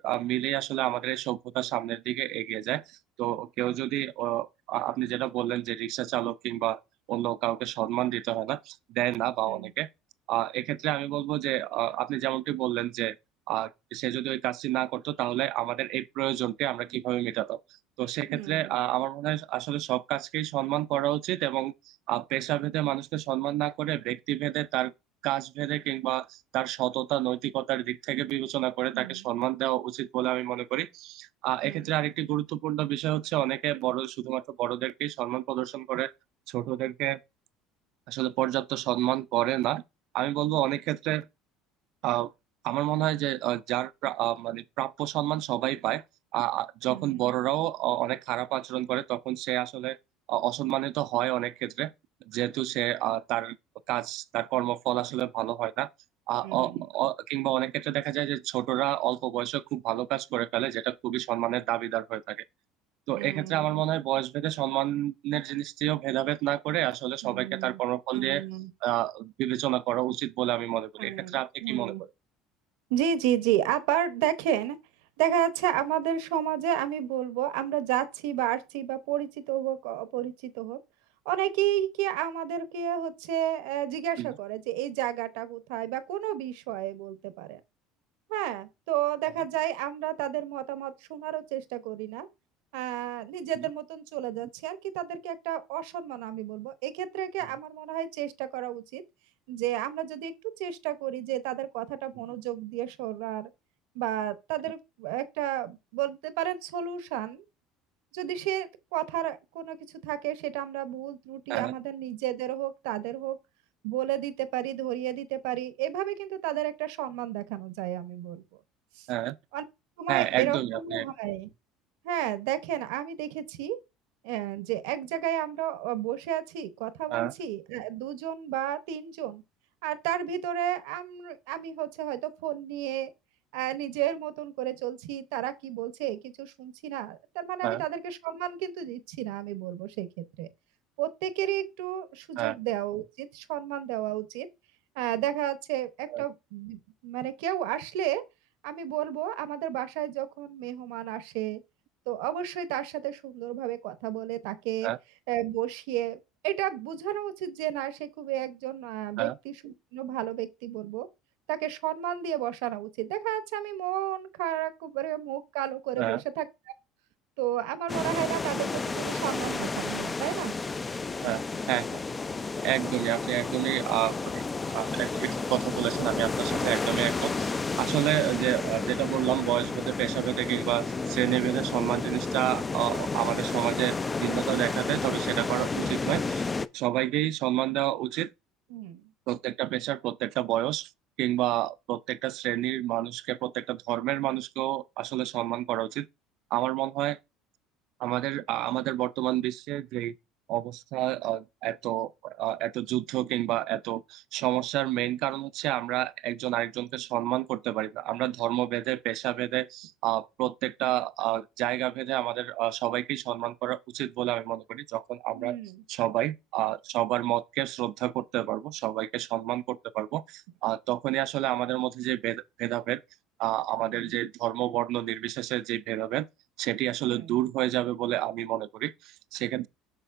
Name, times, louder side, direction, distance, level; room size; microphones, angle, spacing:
voice 1, 0.0-2.8 3.2-6.8 7.1-9.9 10.3-13.2 13.5-17.6 18.0-21.7 22.1-24.9 25.2-36.1 36.5-37.2 38.1-39.8 40.1-41.3 42.0-42.3 42.6-46.0 46.3-50.0 50.3-51.9 52.3-53.6 53.9-55.9 56.3-62.4 63.1-68.4 68.8-71.9 84.2-84.3 89.2-89.3 111.5-111.7 119.1-119.4 120.1-121.1 127.1-127.3 137.6-137.8 142.4-142.6 146.1-146.2 154.8-155.0 159.2-159.3 166.0-166.2 171.2-171.4 171.7-172.0 172.6-174.4 174.7-177.5 177.8-186.5 186.7-188.3 189.3-190.9 191.2-196.1 196.5-197.2 198.0-200.1 200.5-215.6 215.9-223.0 223.4-226.3 226.6-229.7, right 15 dB, 65° right, 0.3 m, -29 dB
voice 2, 18.3-18.8 28.9-29.3 31.6-31.9 46.9-47.3 56.4-56.8 63.2-63.8 67.2-67.8 68.1-68.7 71.0-72.0 72.9-74.8 75.2-80.8 81.3-87.6 88.3-92.3 92.7-99.0 99.5-100.3 100.6-103.5 103.9-107.4 108.1-113.4 113.8-118.4 119.0-119.1 119.5-119.6 120.0-121.5 122.0-123.8 124.2-129.4 129.8-133.1 133.5-140.5 141.0-144.5 145.0-148.2 148.6-151.6 152.1-154.9 155.3-161.1 161.5-166.5 167.4-170.5 188.7-189.1 215.3-215.8 223.9-224.2 227.0-227.4, right 12 dB, 85° right, 0.7 m, -32 dB
sound 1, 167.9-186.7, left 4 dB, 20° left, 0.3 m, -31 dB
6.7 x 6.4 x 2.5 m
cardioid pair, 125°, 0 cm